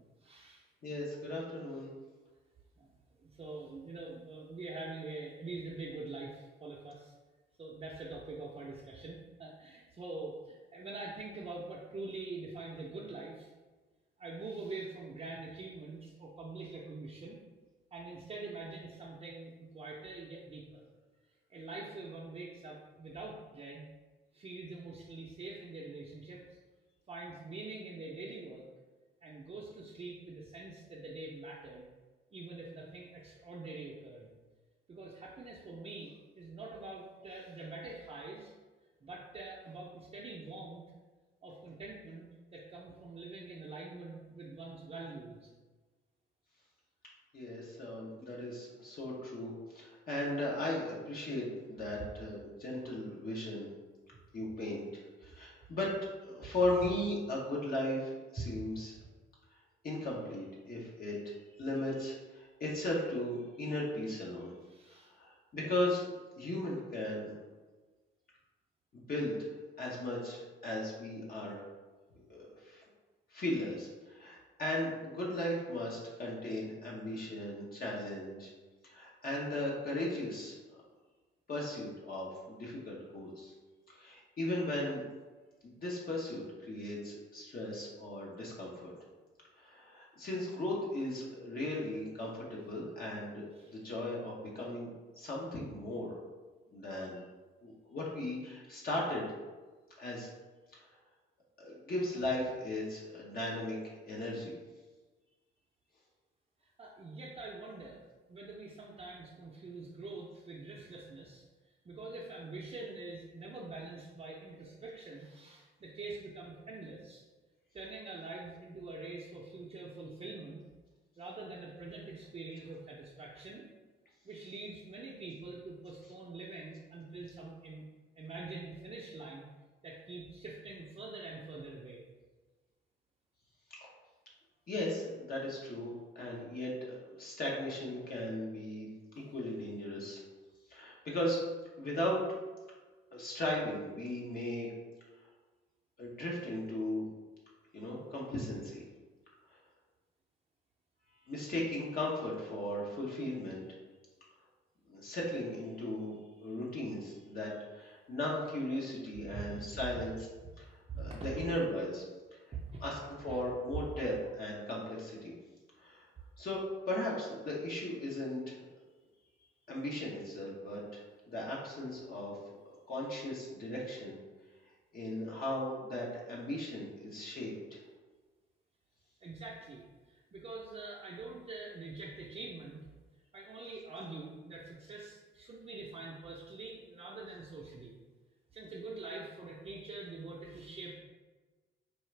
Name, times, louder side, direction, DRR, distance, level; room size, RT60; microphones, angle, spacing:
voice 1, 0.2-0.7 2.8-2.9 3.2-7.1 7.6-13.5 14.2-17.4 17.9-20.8 21.5-23.9 24.3-26.6 27.1-28.7 29.2-31.9 32.3-34.3 34.9-38.5 39.0-40.8 41.4-42.3 42.5-45.5 51.9-52.1 56.4-56.5 58.4-58.5 58.9-59.1 64.6-65.1 93.5-93.8 106.8-108.0 108.3-111.4 111.8-117.2 117.7-120.6 121.2-123.7 124.2-127.8 128.2-129.5 129.8-132.0 147.8-148.3 155.7-156.0 159.3-160.1 160.9-161.5 162.5-163.4 163.9-164.0 179.2-182.8 183.3-187.9 188.5-191.0, right 3 dB, 30° right, -4 dB, 0.6 m, -45 dB
voice 2, 0.8-1.9 47.3-53.7 54.3-55.9 56.2-58.9 59.8-64.5 64.9-66.0 66.4-67.3 68.9-69.5 69.8-71.6 72.3-72.8 73.3-78.5 78.8-80.5 81.5-83.5 83.9-85.0 85.8-88.9 89.6-94.9 95.2-96.1 96.7-97.2 97.6-99.3 100.0-100.3 100.7-100.8 101.6-104.6 133.8-133.9 134.7-138.9 139.2-140.2 140.7-141.4 141.8-142.2 143.1-144.7 146.0-147.0 147.7-148.8 149.5-149.6 151.3-153.7 154.9-160.2 160.6-162.0 162.8-165.3 165.8-166.0 166.4-166.6 166.9-168.6 169.7-172.4 172.6-174.2 174.9-177.8, left 1 dB, 50° left, -3 dB, 1.0 m, -37 dB
4.7 x 2.4 x 3.2 m, 1.3 s
cardioid pair, 90°, 20 cm